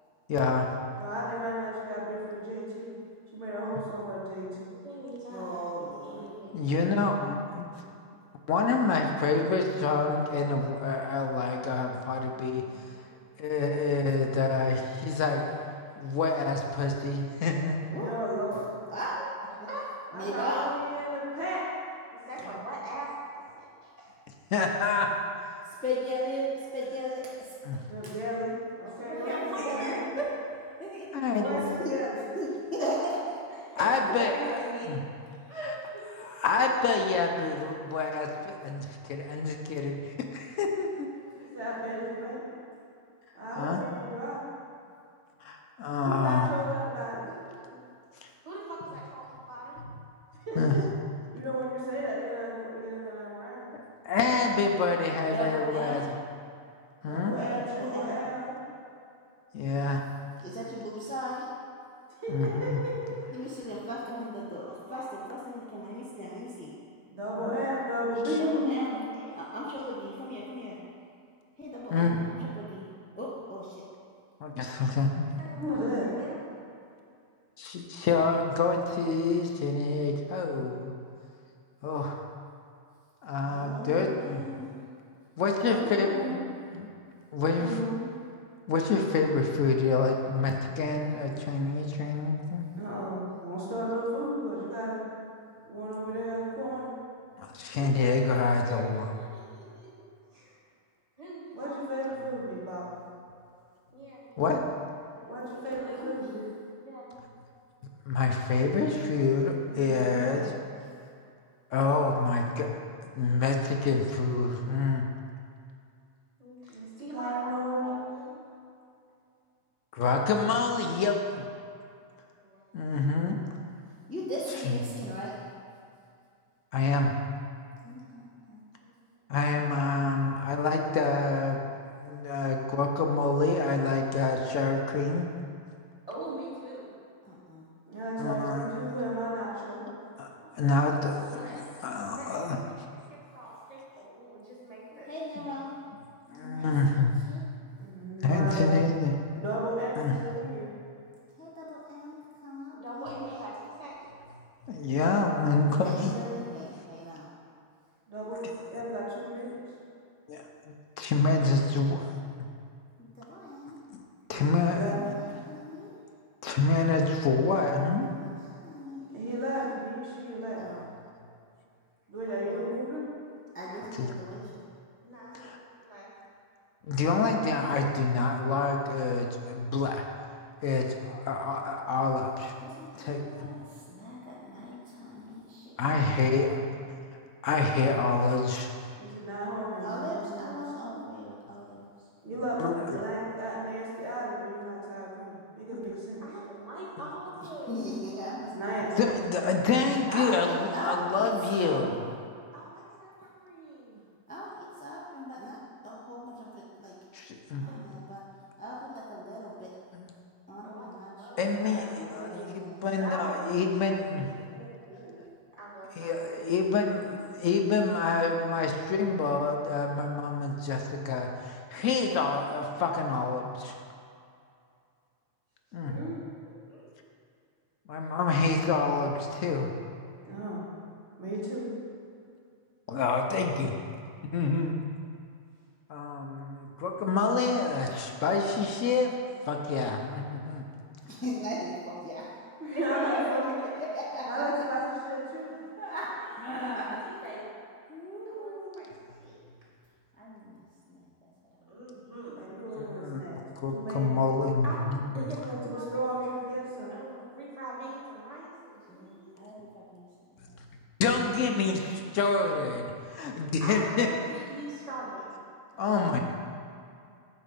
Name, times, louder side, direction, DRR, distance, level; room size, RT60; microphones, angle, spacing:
voice 1, 0.3-0.7 6.5-7.7 8.5-12.7 13.4-15.4 16.0-17.8 24.5-25.1 27.7-27.8 31.1-31.7 33.8-34.6 34.9-35.0 36.2-41.1 43.6-43.8 45.4-46.5 50.6-50.7 53.7-56.2 57.0-57.4 59.5-60.0 62.3-62.8 67.4-67.6 71.9-72.3 74.4-75.3 77.6-80.9 81.8-82.2 83.2-84.4 85.4-86.5 86.7-86.9 87.3-87.8 88.7-92.6 97.4-99.2 104.4-104.7 108.1-110.5 111.7-112.7 113.0-115.1 119.9-121.5 122.7-123.4 124.6-124.8 126.7-127.1 129.3-131.7 132.0-135.3 138.2-138.8 140.2-140.3 140.6-142.6 145.4-145.5 146.3-147.2 148.2-149.1 150.0-150.1 154.6-156.1 160.3-162.5 164.3-164.9 166.4-168.1 173.9-174.1 175.3-175.6 176.9-180.0 180.6-182.5 182.9-183.5 185.8-186.6 187.4-188.7 192.6-192.8 199.0-202.0 207.1-207.6 209.9-210.1 211.4-214.3 216.0-223.8 225.7-226.0 227.9-229.8 232.9-233.8 234.3-234.7 235.9-239.1 239.5-240.6 252.8-253.3 253.6-255.2 261.0-264.1 265.8-266.2, left 4 dB, 75° left, 3 dB, 0.9 m, -27 dB
voice 2, 1.0-3.0 3.3-4.7 17.9-18.6 20.1-21.6 27.9-29.9 31.3-31.6 31.9-32.2 41.3-42.4 43.3-44.5 46.0-47.2 50.4-50.8 51.3-53.7 57.0-58.6 62.2-62.9 67.1-68.9 75.4-76.1 83.6-84.1 85.6-86.3 87.5-88.1 92.7-95.0 95.6-96.9 101.5-102.9 105.3-106.5 109.7-110.5 116.7-117.9 137.9-139.9 147.8-148.7 149.3-150.7 155.6-156.3 158.1-158.4 158.7-159.5 164.3-165.0 169.1-170.6 172.1-173.0 189.0-190.5 192.2-196.2 198.4-199.0 225.8-226.2 230.2-230.6 231.2-231.7 242.6-243.4 244.3-245.6 252.3-253.4 253.7-254.2 255.4-256.9, equal, 60° right, -6 dB, 1.7 m, -34 dB
voice 3, 4.5-6.6 7.0-7.1 7.6-8.3 11.8-13.2 15.3-15.4 15.8-16.2 19.2-19.3 19.7-19.9 22.2-24.1 29.0-30.3 31.4-31.6 32.8-32.9 33.6-34.9 35.5-36.2 41.3-41.5 42.7-42.8 46.8-46.9 47.2-47.8 48.4-49.8 64.5-65.1 68.8-69.4 75.2-76.4 97.7-98.3 98.6-98.8 99.1-99.9 100.3-100.6 101.2-102.0 103.9-104.6 104.9-105.9 106.8-107.2 116.4-118.4 122.4-122.7 127.8-128.1 128.8-129.1 136.1-136.9 140.3-141.6 142.1-145.1 145.4-145.5 149.7-149.9 152.7-154.1 158.2-158.7 161.3-161.6 173.6-173.9 175.0-176.1 182.6-184.1 189.8-190.2 190.4-191.1 196.2-197.8 198.1-198.2 202.5-204.1 207.7-207.8 210.6-211.4 211.8-212.5 213.0-213.5 214.1-215.2 215.6-216.4 223.6-223.7 226.4-226.9 242.8-243.1 243.5-244.0 244.3-244.6 246.0-247.5 248.2-248.9 249.2-249.4 251.7-252.4 254.6-254.8 255.1-256.3 256.9-259.4 261.3-261.4 263.3-265.3 265.8-266.2, right 1 dB, 30° right, -7 dB, 1.6 m, -42 dB
voice 4, 5.3-6.2 17.9-18.1 18.5-19.2 20.1-20.6 25.8-26.5 26.7-27.5 29.1-30.2 30.8-31.1 31.8-31.9 32.3-33.2 34.0-34.1 55.3-56.0 57.3-58.2 60.4-61.5 63.3-66.7 68.4-69.0 69.3-70.8 71.6-72.8 73.2-73.8 83.4-83.8 84.2-84.8 106.0-106.2 124.1-125.3 127.8-128.6 137.2-137.7 145.1-145.7 146.3-147.4 151.4-153.4 155.8-157.3 163.0-163.8 164.9-165.9 168.1-168.3 168.6-169.7 170.6-170.8 172.4-172.7 173.5-174.6 182.6-185.7 189.8-191.9 197.7-198.7 200.1-202.1 204.3-205.6 205.8-206.9 207.6-208.2 208.6-209.7 210.5-212.9 241.0-242.4 242.7-244.6 245.8-247.0 247.9-248.9 250.2-250.6 250.9-251.1 258.9-260.1 260.3-260.6 265.8-266.0, equal, 10° left, -5 dB, 0.6 m, -38 dB
8.2 x 3.0 x 5.1 m, 2.4 s
omnidirectional pair, 1.4 m